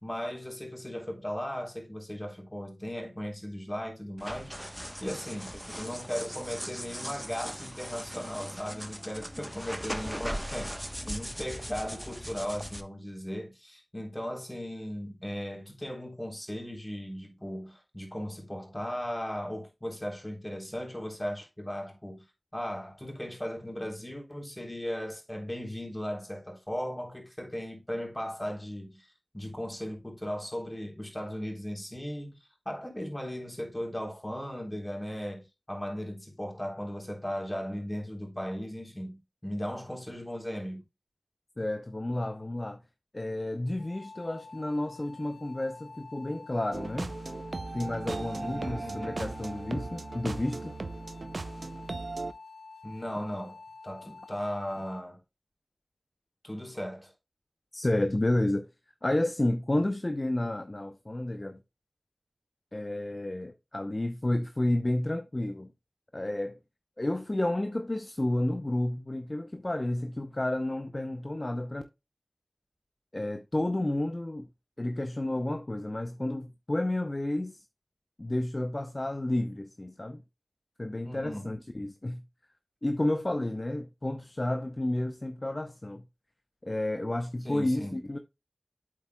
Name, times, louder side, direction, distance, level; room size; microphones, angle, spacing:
voice 1, 0.0-4.5 5.0-22.3 22.5-29.1 29.3-32.4 32.6-40.8 48.3-49.1 52.8-55.2 56.4-57.1 81.0-81.5 87.4-88.0, equal, 15° left, 3.4 m, -37 dB
sound 1, 4.2-12.8, equal, 5° right, 1.0 m, -39 dB
voice 2, 41.6-42.8 43.1-47.1 47.7-50.7 53.2-53.3 57.7-58.7 59.0-61.6 62.7-65.7 66.1-66.6 67.0-71.8 73.1-74.5 74.8-77.6 78.2-80.2 80.8-82.2 82.8-86.0 86.6-88.2, left 1 dB, 40° left, 0.7 m, -31 dB
sound 2, 43.8-55.0, left 4 dB, 75° left, 0.9 m, -49 dB
sound 3, 46.7-52.3, right 3 dB, 75° right, 0.4 m, -37 dB
8.1 x 7.6 x 2.2 m
wide cardioid pair, 45°, 0 cm